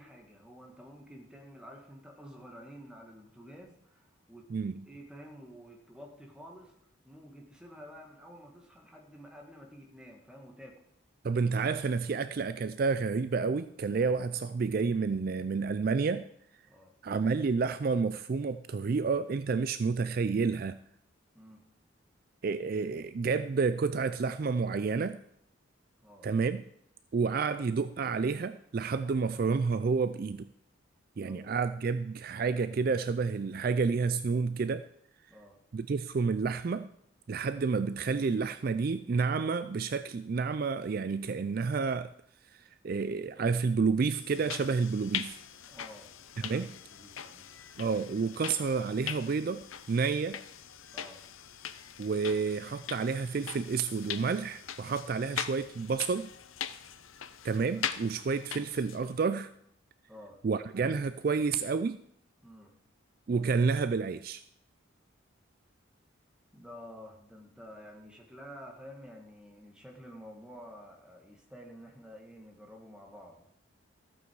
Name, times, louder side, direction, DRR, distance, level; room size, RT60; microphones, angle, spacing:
voice 1, 0.0-4.5 4.9-6.8 7.0-10.8 16.7-16.9 21.4-21.6 26.0-26.3 31.2-31.5 35.3-35.6 45.6-47.5 50.9-51.3 60.1-60.4 62.4-62.7 66.5-73.5, equal, 5° right, 1 dB, 1.8 m, -50 dB
voice 2, 4.5-4.8 11.2-16.3 17.0-20.8 22.4-25.2 26.2-26.6 27.1-30.5 31.2-34.9 35.7-36.9 37.3-42.1 42.5-45.4 46.4-46.7 47.8-50.4 52.0-56.3 57.4-59.5 60.4-62.0 63.3-64.4, right 4 dB, 45° right, 12 dB, 0.3 m, -30 dB
sound 1, 44.2-59.1, left 9 dB, 85° left, 0.7 m, -41 dB
14.0 x 8.4 x 4.7 m, 0.73 s
head